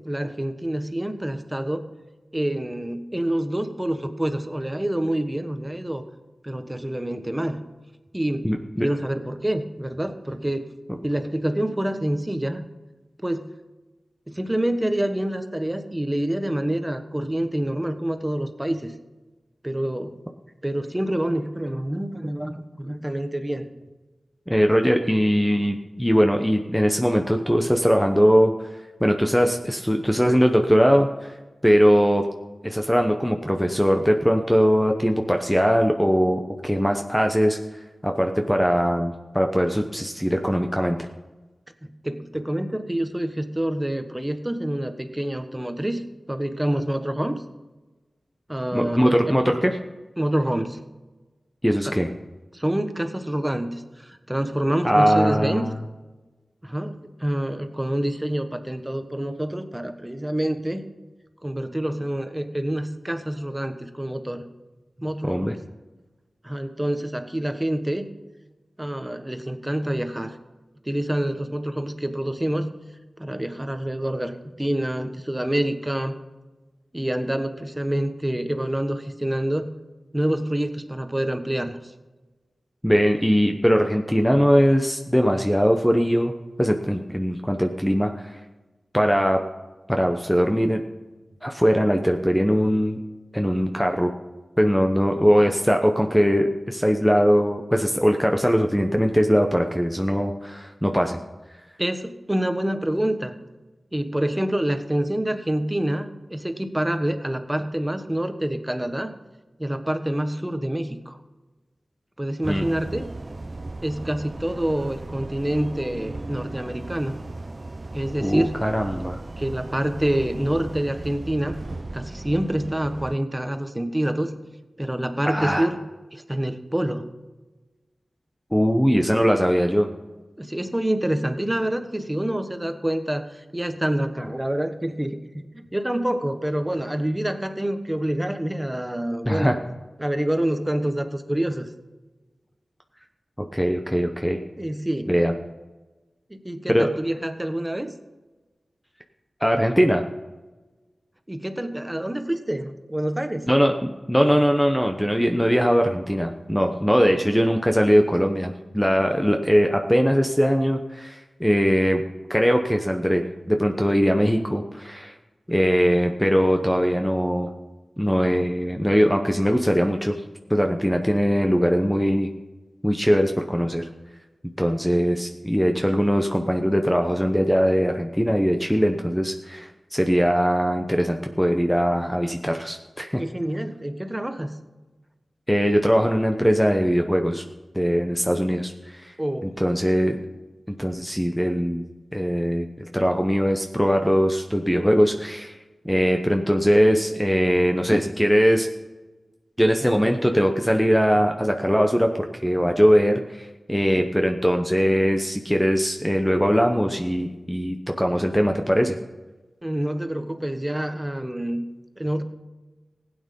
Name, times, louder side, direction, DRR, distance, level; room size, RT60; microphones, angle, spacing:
voice 1, 0.0-1.8 2.3-6.0 6.4-7.6 8.1-8.5 8.8-10.7 11.0-12.6 13.2-13.5 14.3-18.9 19.6-20.1 20.6-23.7 41.8-46.0 46.3-47.4 48.5-49.4 50.2-50.8 51.8-52.0 52.5-55.7 56.6-60.8 61.4-64.5 65.0-65.6 66.4-68.1 68.8-70.3 70.8-72.7 73.2-76.2 76.9-79.7 80.1-81.8 101.8-103.3 103.9-109.1 109.6-111.2 112.2-113.1 113.8-117.2 117.9-118.6 119.4-121.6 121.9-124.3 124.8-125.8 126.1-127.1 130.4-139.6 140.0-141.7 144.6-145.1 146.3-147.9 151.3-153.5 183.2-184.5 189.2-189.6 209.6-211.6 212.0-212.2, right 1 dB, 15° right, 8 dB, 1.2 m, -27 dB
voice 2, 8.4-8.9 24.5-28.5 29.0-31.3 31.6-32.3 32.6-37.6 38.0-41.0 48.7-49.8 51.6-52.1 54.8-55.8 65.2-65.5 82.8-86.3 86.6-88.4 88.9-89.4 89.9-90.8 91.4-93.0 93.3-94.1 94.6-101.2 112.5-112.6 118.2-119.2 125.3-125.7 128.5-129.9 139.3-139.6 143.5-144.4 145.1-145.3 146.7-146.9 149.4-150.1 153.5-162.0 162.3-165.1 165.5-167.5 168.0-170.2 170.5-172.3 172.8-173.8 174.6-183.2 185.5-187.4 187.7-189.1 189.4-190.2 190.8-191.8 192.1-195.6 195.8-198.7 199.6-209.0, equal, 5° left, 4 dB, 1.0 m, -21 dB
sound 1, 112.4-123.2, right 2 dB, 40° right, 0.5 m, -37 dB
16.0 x 9.0 x 5.4 m, 1.2 s
wide cardioid pair, 65°, 0 cm